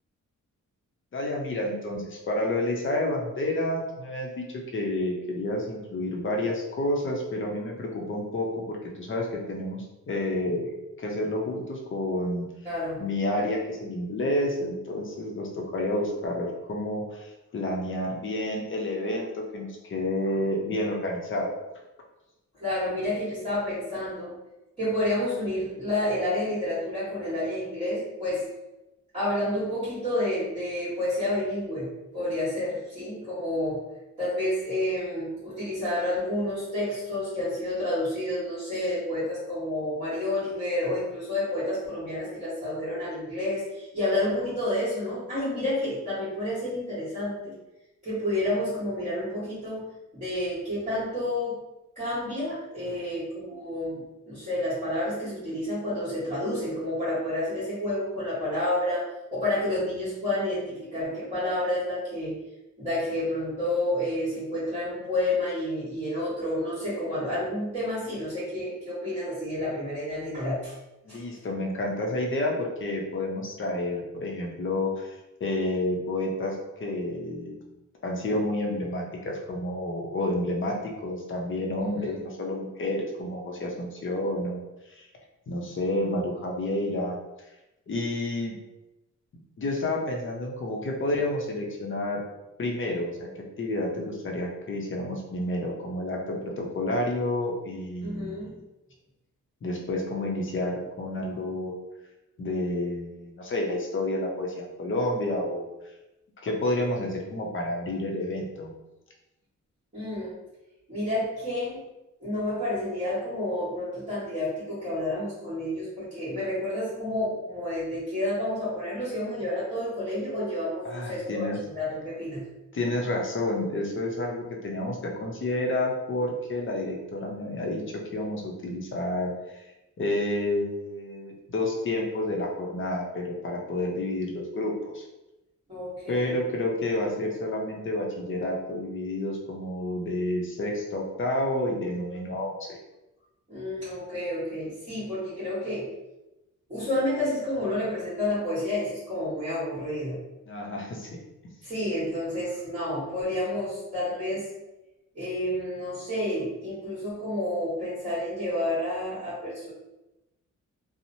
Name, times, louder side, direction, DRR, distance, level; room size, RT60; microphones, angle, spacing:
voice 1, 1.1-10.7 11.0-12.5 13.0-21.6 52.9-53.1 71.0-77.6 78.0-80.8 81.0-85.1 85.5-87.2 87.9-88.6 89.6-92.2 92.6-93.3 93.6-98.4 99.6-101.7 102.4-105.7 106.4-108.7 120.8-121.6 122.7-129.6 130.0-135.1 136.1-142.8 150.5-151.2, left 1 dB, 40° left, 0 dB, 0.6 m, -30 dB
voice 2, 12.6-13.0 22.6-24.3 24.8-28.4 29.1-33.8 34.2-47.5 48.0-49.9 50.1-51.6 51.9-62.4 62.8-70.7 71.1-71.2 81.8-82.1 98.0-98.5 109.9-110.4 110.9-111.8 112.2-122.4 135.7-136.4 143.5-145.9 146.7-150.2 151.6-154.5 155.1-159.7, left 1 dB, 25° right, -13 dB, 1.2 m, -30 dB
2.8 x 2.0 x 2.6 m, 0.97 s
wide cardioid pair, 130°, 30 cm